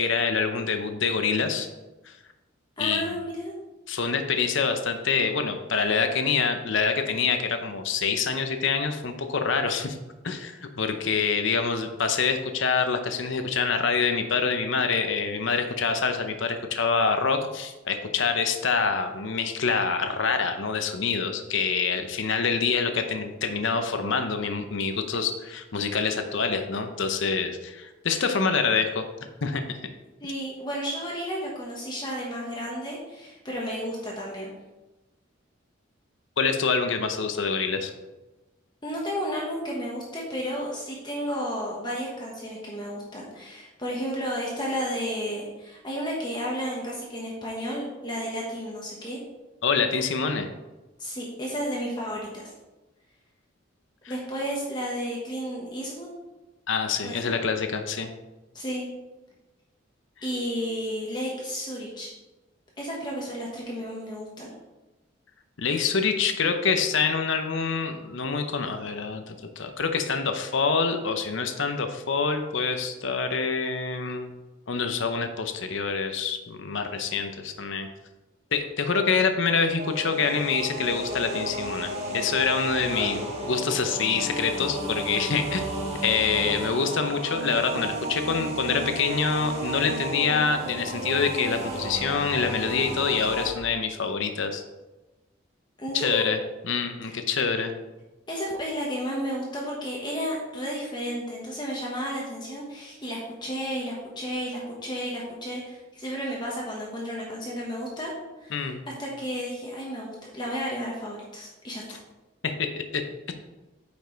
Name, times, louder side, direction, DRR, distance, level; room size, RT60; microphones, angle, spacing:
voice 1, 0.0-1.7 2.0-2.1 2.8-3.0 3.9-10.0 10.2-29.0 29.4-29.8 36.4-37.9 49.6-50.5 54.0-54.2 56.7-58.1 65.6-74.3 74.7-77.9 78.5-85.6 86.0-94.6 95.9-96.4 96.7-97.7 108.5-108.8 112.4-113.0, left 5 dB, 70° left, 7 dB, 0.7 m, -26 dB
voice 2, 2.8-3.5 30.2-34.5 38.8-49.2 51.0-52.5 54.1-56.1 57.0-57.3 58.5-58.9 60.2-62.1 62.8-64.5 82.9-83.1 95.8-96.3 98.3-108.1 108.4-112.0, equal, 20° left, -3 dB, 1.3 m, -32 dB
sound 1, 79.8-93.5, right 1 dB, 30° right, 1.5 m, -33 dB
9.0 x 5.3 x 3.9 m, 1.1 s
head